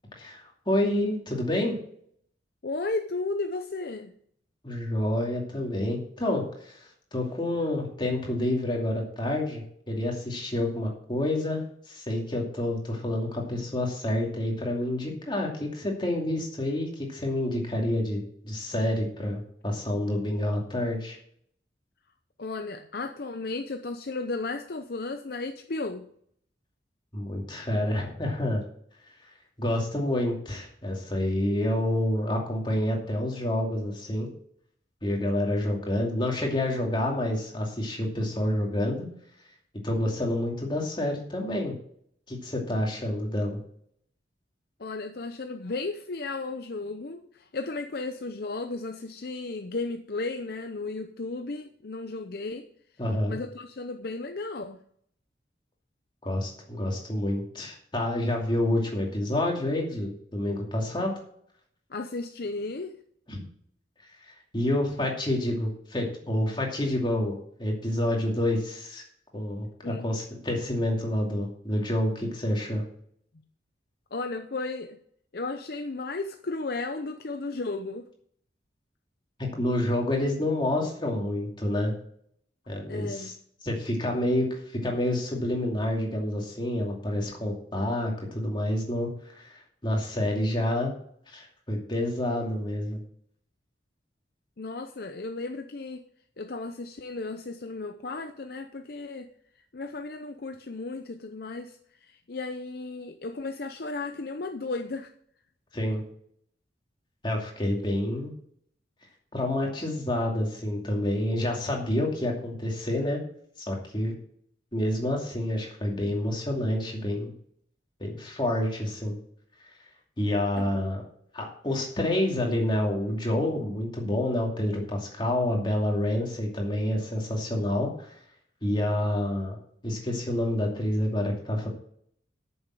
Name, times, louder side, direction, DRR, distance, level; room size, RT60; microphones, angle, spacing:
voice 1, 0.2-1.8 4.6-21.2 27.1-28.6 29.6-34.3 35.0-39.1 39.8-41.8 42.3-43.6 53.0-53.4 56.2-61.1 63.3-63.4 64.5-69.0 69.3-72.8 79.4-81.9 82.7-83.3 83.6-90.9 91.3-93.0 105.7-106.0 107.2-108.3 109.3-113.2 113.7-114.2 114.7-117.3 118.0-119.2 120.2-121.0 121.3-128.1 128.6-129.6 129.8-131.7, left 1 dB, 25° left, 0 dB, 2.6 m, -28 dB
voice 2, 2.6-4.1 22.4-26.1 44.8-52.7 53.3-54.8 61.9-63.0 69.8-70.1 74.1-75.0 75.3-78.1 82.9-83.3 94.6-96.0 96.4-99.3 99.7-105.1 120.5-120.8, left 3 dB, 55° left, 7 dB, 0.7 m, -34 dB
8.8 x 7.1 x 7.5 m, 0.64 s
head